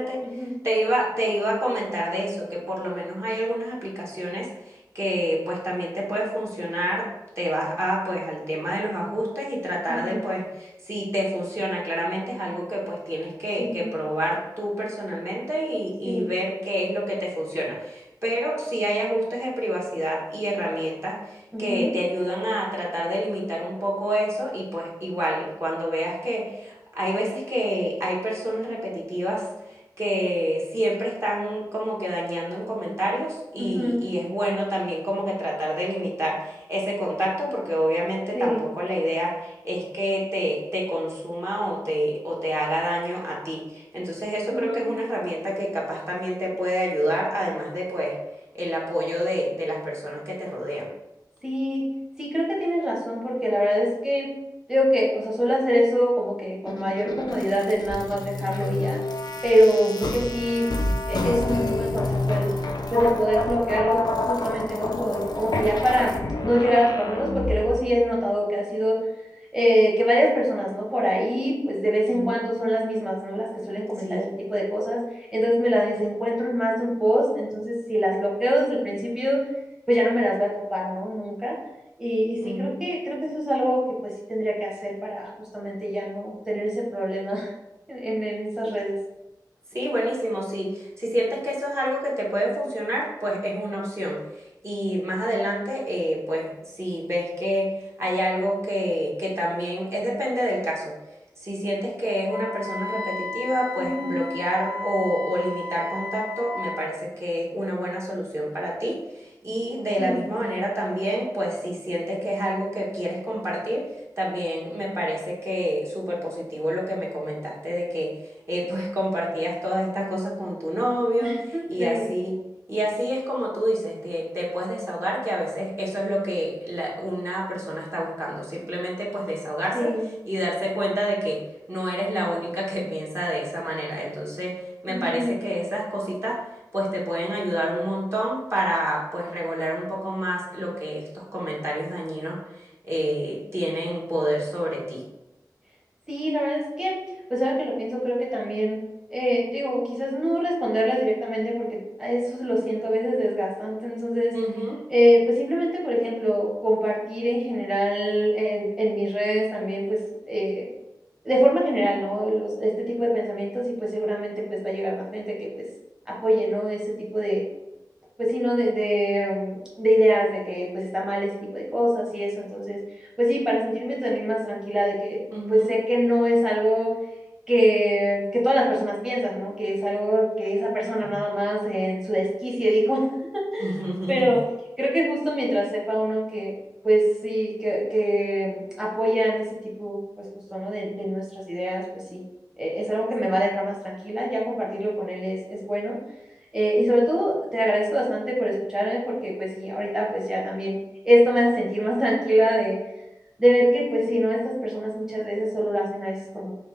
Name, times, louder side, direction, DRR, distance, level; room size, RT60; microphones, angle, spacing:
voice 1, 0.0-7.1 7.4-48.2 48.5-50.9 59.7-60.2 72.1-72.4 74.0-74.2 82.4-82.8 88.6-88.8 89.7-96.5 96.8-97.7 98.0-100.9 101.4-113.9 114.2-121.4 121.7-122.3 122.7-129.9 130.2-131.4 131.7-136.4 136.7-145.0 154.3-154.8 175.3-175.7 181.0-181.1 183.6-184.3, equal, 40° right, -6 dB, 1.0 m, -28 dB
voice 2, 9.9-10.2 13.6-13.9 16.0-16.3 21.5-21.9 33.6-34.1 38.3-38.7 44.5-45.0 51.4-51.8 52.2-54.3 54.7-59.0 59.4-60.7 61.1-62.5 62.9-64.0 64.3-69.0 69.5-79.4 79.9-81.5 82.0-87.5 87.9-89.0 103.8-104.1 110.0-110.2 121.2-122.1 129.7-130.1 134.9-135.3 146.1-147.0 147.3-148.8 149.1-154.3 154.9-160.0 160.3-160.6 161.2-165.6 166.1-167.4 168.2-172.8 173.2-175.2 175.5-176.9 177.5-183.7 184.1-184.4 184.8-186.5 186.8-189.4 189.8-190.0 190.5-191.8 192.1-192.2 192.6-196.0 196.5-200.8 201.0-202.8 203.4-206.5, equal, 10° right, -4 dB, 0.9 m, -24 dB
sound 1, 56.7-67.9, left 2 dB, 75° left, 0.3 m, -28 dB
Wind instrument woodwind instrument, 102.2-106.8, left 3 dB, 85° right, 0.6 m, -34 dB
3.2 x 2.3 x 3.1 m, 0.95 s
wide cardioid pair, 45°, 7 cm